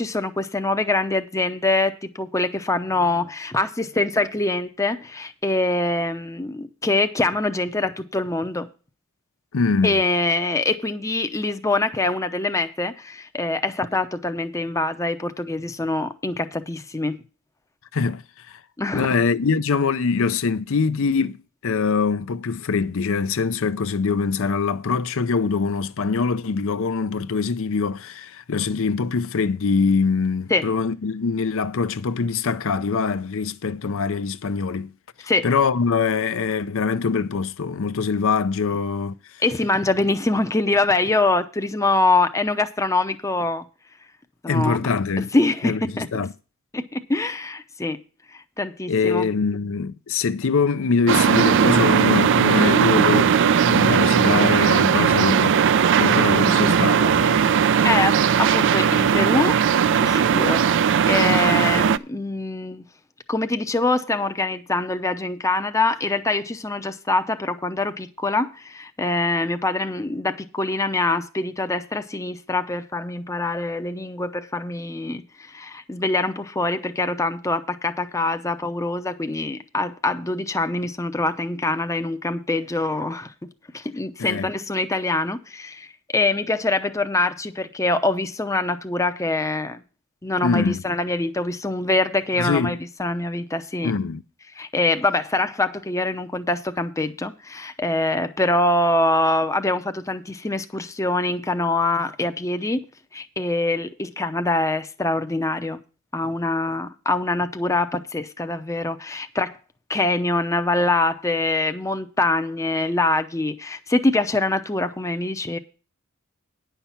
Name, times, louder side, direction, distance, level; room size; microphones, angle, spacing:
voice 1, 0.0-8.7 9.8-17.2 18.8-19.2 30.5-30.7 35.3-35.5 39.4-43.6 44.4-44.8 45.3-46.1 46.7-48.0 48.6-49.3 57.8-59.6 59.9-60.6 61.1-62.8 63.3-83.3 83.7-85.9 86.1-89.8 90.2-93.9 94.6-102.8 103.1-105.8 106.1-109.5 109.9-115.6, left 2 dB, 15° left, 0.7 m, -24 dB
voice 2, 9.5-10.0 17.9-18.2 18.5-18.6 18.9-34.9 35.2-39.1 44.5-45.3 45.6-45.8 46.1-46.3 48.9-53.3 53.7-55.6 56.0-57.5 84.2-84.5 90.4-90.8 92.4-92.8 93.8-94.2, left 5 dB, 65° left, 0.6 m, -23 dB
sound 1, 51.1-62.0, right 7 dB, 60° right, 0.4 m, -18 dB
10.0 x 5.9 x 7.1 m
head